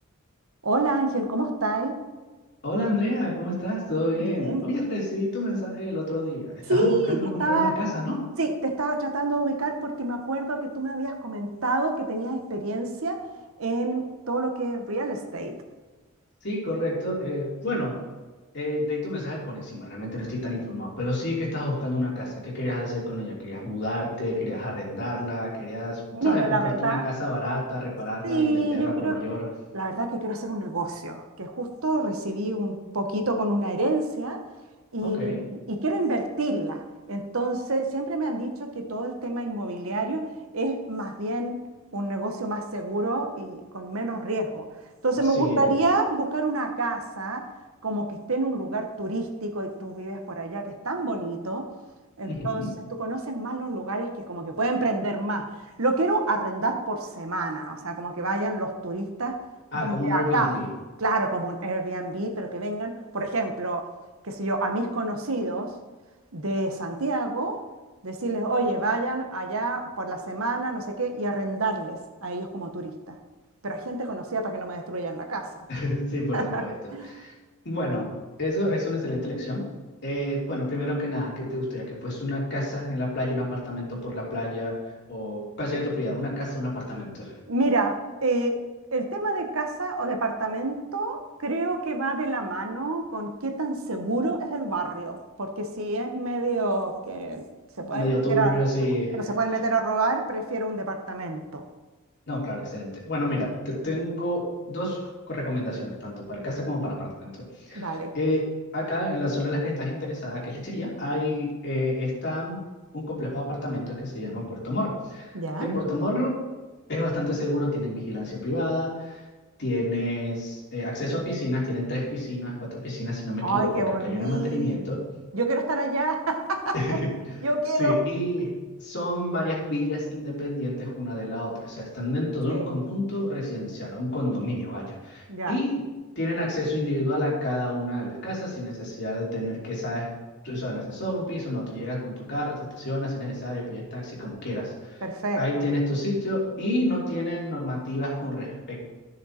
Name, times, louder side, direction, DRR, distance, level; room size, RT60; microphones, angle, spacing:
voice 1, 0.6-2.0 4.2-4.7 6.7-7.8 8.4-13.2 13.6-15.6 26.1-27.0 28.2-29.2 29.7-34.4 34.9-35.3 35.7-40.3 40.5-41.6 41.9-44.6 45.0-47.5 47.8-51.7 52.2-52.6 52.9-55.5 55.8-59.4 59.7-60.5 61.0-63.8 64.2-65.7 66.3-67.6 68.0-73.2 73.6-75.7 76.3-76.6 76.9-77.1 87.5-88.6 88.9-97.4 97.8-98.6 99.1-101.6 107.7-108.1 115.3-115.7 123.4-124.8 125.3-127.0 127.4-128.0 132.5-132.7 135.3-135.6 145.0-145.4, right 2 dB, 70° right, 5 dB, 1.2 m, -28 dB
voice 2, 2.6-8.2 16.4-17.9 18.5-29.4 35.0-35.4 45.3-45.7 52.3-52.7 59.7-60.6 75.7-77.3 77.6-78.1 78.4-79.6 80.0-84.8 85.1-87.3 97.9-99.1 102.3-107.9 108.1-108.5 108.7-112.6 112.9-116.4 116.9-119.2 119.6-125.0 126.7-127.1 127.8-128.5 128.8-135.8 136.1-140.1 140.4-145.0 145.4-149.0, left 1 dB, 50° left, -4 dB, 3.2 m, -29 dB
13.5 x 6.7 x 4.3 m, 1.3 s
head